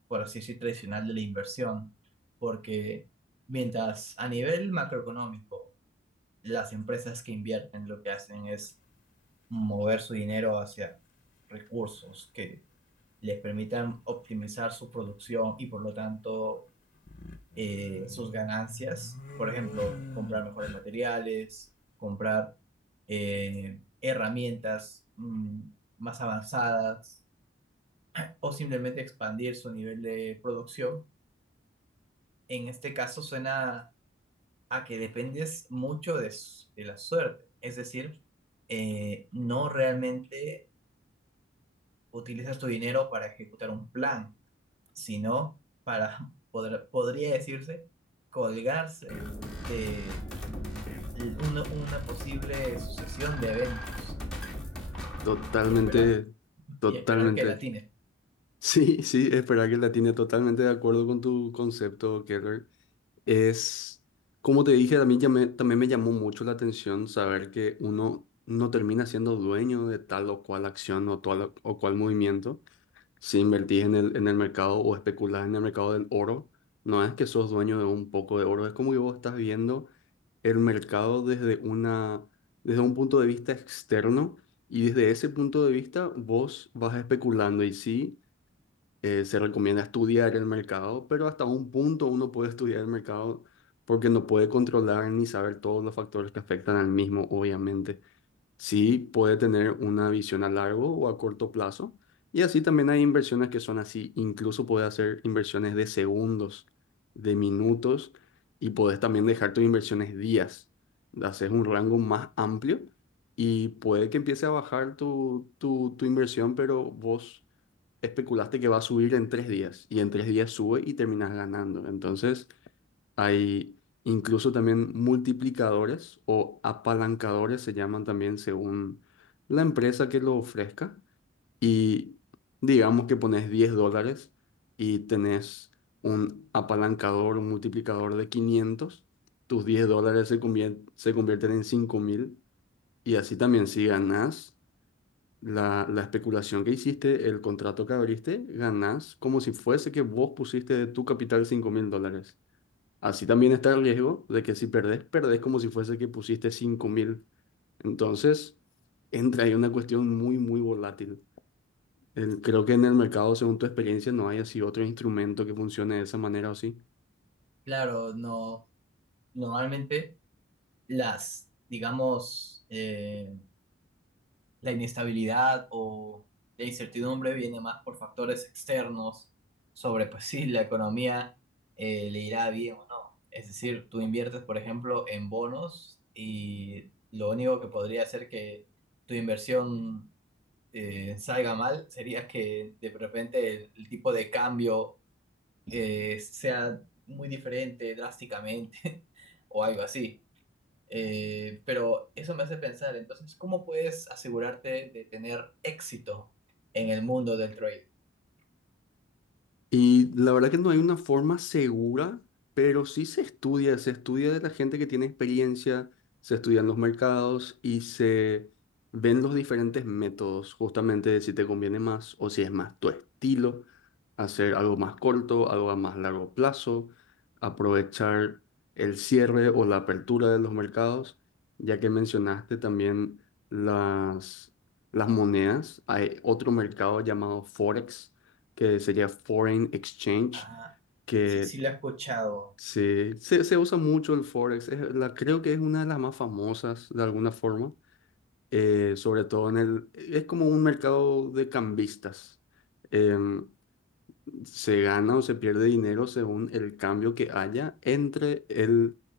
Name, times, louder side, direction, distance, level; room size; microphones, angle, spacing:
voice 1, 0.1-1.9 2.4-3.0 3.5-5.7 6.4-8.7 9.5-10.9 11.5-12.6 13.2-16.6 17.6-19.1 19.4-21.7 22.0-22.5 23.1-25.7 26.0-27.1 28.1-31.0 32.5-33.8 34.7-37.3 37.6-38.1 38.7-40.6 42.1-44.3 45.0-45.5 45.9-46.3 46.5-47.8 48.3-49.2 49.6-50.2 51.1-54.1 55.9-56.1 56.7-57.8 167.7-168.6 169.3-170.0 170.9-171.4 171.7-173.4 174.6-176.2 176.6-179.2 179.8-181.2 181.8-186.8 187.1-188.6 189.1-190.0 190.7-194.9 195.7-196.8 197.1-198.8 199.2-200.1 200.9-206.2 206.7-207.8 240.3-240.7 241.4-242.5, right 1 dB, 35° right, 1.3 m, -32 dB
sound 1, 8.6-8.7 10.1-10.2 11.7-11.8 12.0-12.1 13.9-14.0 14.3-14.4 15.1-15.6 16.9-21.2, left 2 dB, 45° left, 0.8 m, -43 dB
sound 2, 49.1-56.1, equal, 5° left, 1.7 m, -37 dB
voice 2, 55.2-56.3 56.8-57.6 58.6-62.6 63.3-63.9 64.4-68.2 68.5-72.6 73.2-76.4 76.9-79.9 80.4-82.3 82.6-84.4 84.7-88.2 89.0-93.4 93.9-98.0 98.6-101.9 102.3-106.6 107.2-108.1 108.6-110.6 111.1-112.9 113.4-117.3 118.0-122.4 123.2-123.7 124.1-129.0 129.5-131.0 131.6-132.1 132.6-134.2 134.8-135.6 136.0-139.0 139.5-142.4 143.1-144.5 145.4-152.3 153.0-157.2 157.8-158.5 159.1-161.2 162.2-166.8 209.7-212.2 212.6-215.9 216.2-218.5 218.9-223.6 224.2-226.9 227.4-228.4 228.8-231.1 231.6-233.2 233.5-234.4 234.9-238.0 238.6-240.4 241.1-241.5 242.6-247.7 248.5-252.3 252.9-253.5 254.3-258.9, left 6 dB, 85° left, 0.3 m, -26 dB
10.0 x 3.5 x 3.5 m
head